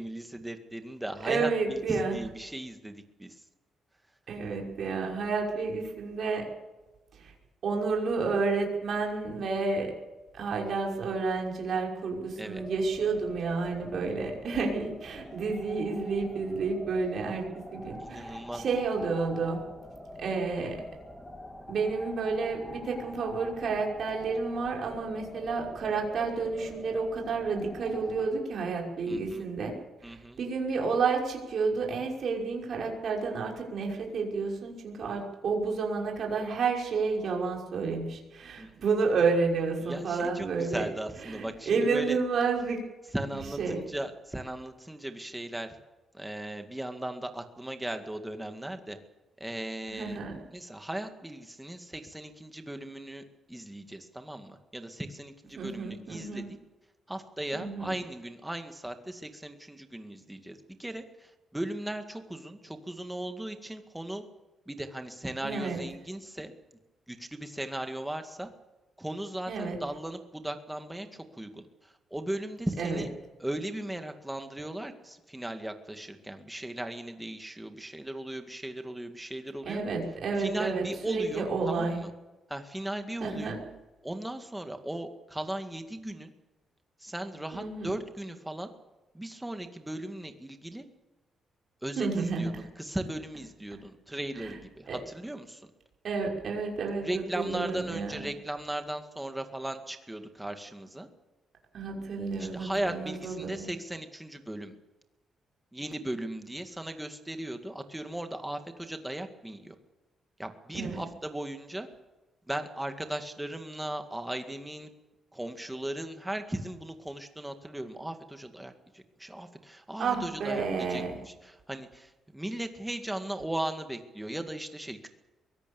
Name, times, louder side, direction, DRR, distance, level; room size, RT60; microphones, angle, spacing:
voice 1, 0.0-3.4 12.4-12.6 18.0-18.7 29.1-29.4 30.0-30.4 38.6-38.7 39.9-42.2 43.1-45.8 46.1-49.0 49.4-50.2 50.5-56.4 57.1-64.2 64.7-66.5 67.1-68.5 69.0-73.1 73.4-79.8 80.4-82.1 82.5-83.6 84.0-86.3 87.0-88.7 89.1-90.9 91.8-95.6 97.0-101.1 102.4-104.8 105.7-109.7 110.4-111.9 112.5-114.9 115.3-125.1, right 1 dB, 5° right, 6 dB, 2.0 m, -37 dB
voice 2, 1.2-2.2 4.3-6.5 7.2-7.3 7.6-9.9 10.3-19.6 20.2-20.8 21.7-29.7 30.1-40.9 41.3-42.8 43.6-43.8 49.9-50.4 55.6-56.5 57.5-57.9 65.4-65.8 69.5-69.8 72.8-73.0 79.7-82.0 83.2-83.6 87.5-88.0 92.0-92.6 94.4-94.6 94.9-95.0 96.0-98.3 101.7-103.7 110.7-111.0 120.0-121.1, right 4 dB, 55° right, 0 dB, 5.7 m, -30 dB
sound 1, 12.5-28.3, left 1 dB, 10° left, 2.3 m, -45 dB
23.5 x 17.0 x 7.1 m, 1.1 s
cardioid pair, 135°, 0 cm